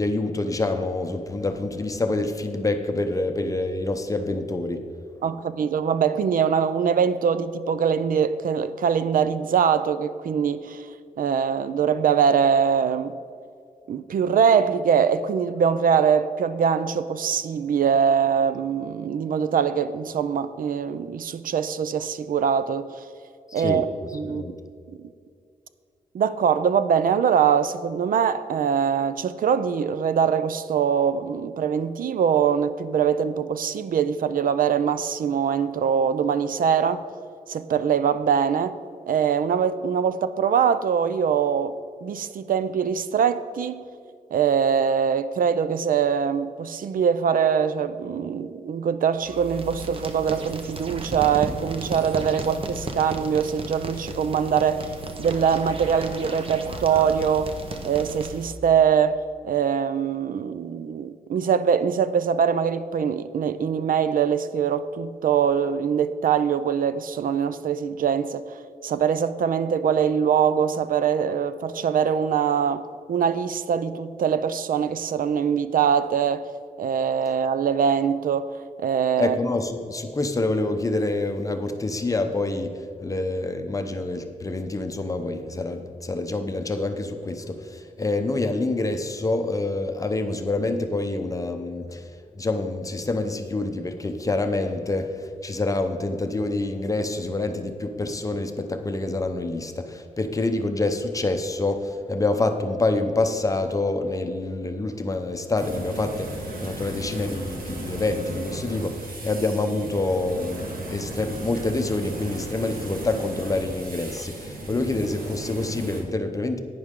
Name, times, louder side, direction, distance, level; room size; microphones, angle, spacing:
voice 1, 0.0-4.8 23.5-23.9 24.2-24.6 79.2-116.6, left 2 dB, 25° left, 0.6 m, -27 dB
voice 2, 5.2-10.9 11.2-13.2 13.9-22.9 23.5-23.9 24.1-24.4 26.1-37.0 37.5-38.8 39.1-43.8 44.3-54.9 55.2-57.5 57.8-59.2 59.4-68.5 68.8-76.4 76.8-78.5 78.8-79.4, right 7 dB, 75° right, 0.4 m, -23 dB
sound 1, 49.2-58.6, right 2 dB, 40° right, 0.8 m, -35 dB
sound 2, 105.6-116.0, right 2 dB, 90° right, 1.6 m, -36 dB
11.5 x 9.3 x 3.6 m
wide cardioid pair, 180°, 15 cm